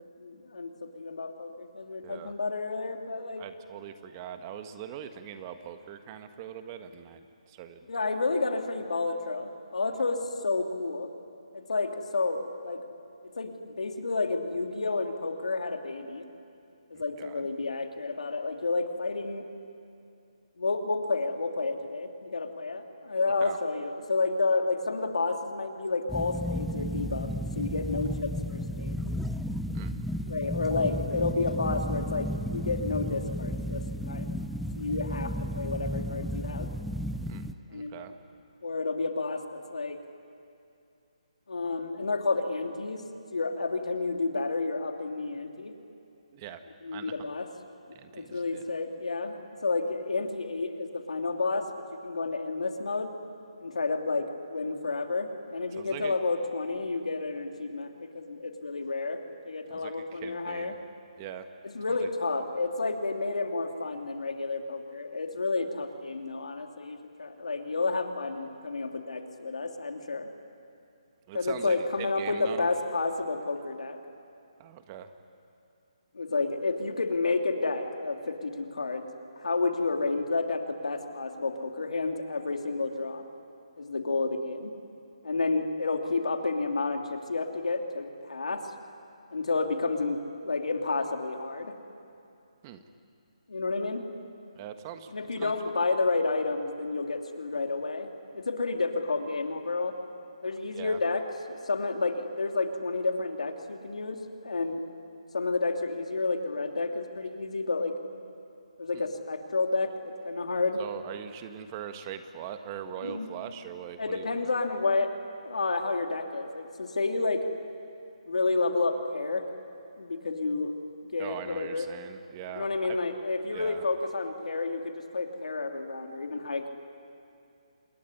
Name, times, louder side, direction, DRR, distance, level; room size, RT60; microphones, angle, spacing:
voice 1, 0.0-3.4 7.9-11.1 11.5-12.8 13.3-16.2 16.9-19.5 20.6-27.3 27.5-29.0 30.3-34.4 34.7-36.7 37.7-38.2 38.6-40.0 41.5-43.0 43.3-45.7 46.8-47.5 48.1-53.1 53.6-60.8 61.6-70.3 71.3-74.0 76.1-79.0 79.4-83.2 83.8-84.7 85.2-88.7 89.3-91.7 93.5-94.0 95.1-98.1 98.3-99.9 100.4-104.8 105.3-107.9 108.8-109.9 110.2-110.8 113.0-113.3 114.0-115.1 115.4-117.5 118.3-119.4 120.0-120.7 121.1-121.9 122.6-126.7, left 3 dB, 75° left, 4 dB, 2.9 m, -30 dB
voice 2, 2.0-2.3 3.4-7.9 16.9-17.5 23.4-23.6 29.7-30.0 37.3-38.1 46.3-46.6 46.9-47.1 47.9-48.6 55.7-56.1 59.7-60.8 61.2-61.5 61.9-62.1 71.3-72.7 73.0-73.1 74.6-75.1 92.6-92.8 94.5-95.5 100.7-101.0 108.9-109.1 110.8-114.3 121.2-123.0 123.5-123.9, right 9 dB, 30° right, 8 dB, 1.5 m, -42 dB
sound 1, 26.1-37.5, equal, ahead, 0.6 m, -33 dB
27.5 x 21.0 x 9.9 m, 2.6 s
figure-of-eight pair, 150°, 4 cm